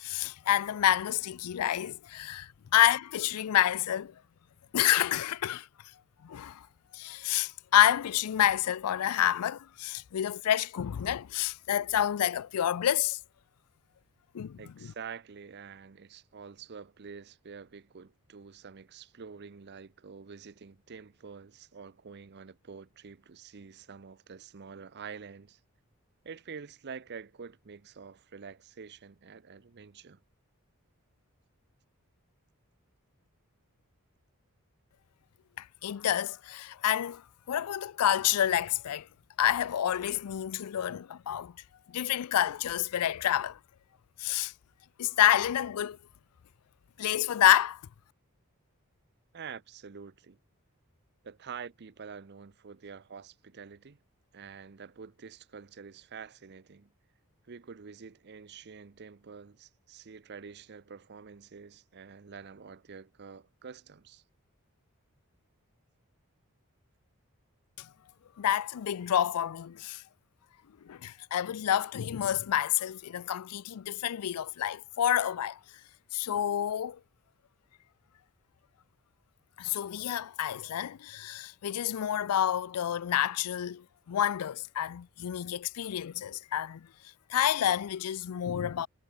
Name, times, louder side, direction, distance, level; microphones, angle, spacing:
voice 1, 0.0-4.1 4.7-5.7 6.2-6.7 6.9-13.2 14.3-14.6 35.6-37.2 37.5-39.1 39.4-41.5 41.9-43.6 44.2-44.5 45.0-46.0 47.0-47.8 67.8-67.9 68.4-70.0 70.9-75.6 76.1-77.0 79.6-86.9 87.3-88.9, left 11 dB, 85° left, 0.4 m, -28 dB
voice 2, 14.6-25.6 26.2-30.2 49.3-50.4 51.2-54.0 54.3-56.9 57.5-64.2, right 6 dB, 50° right, 0.6 m, -47 dB
head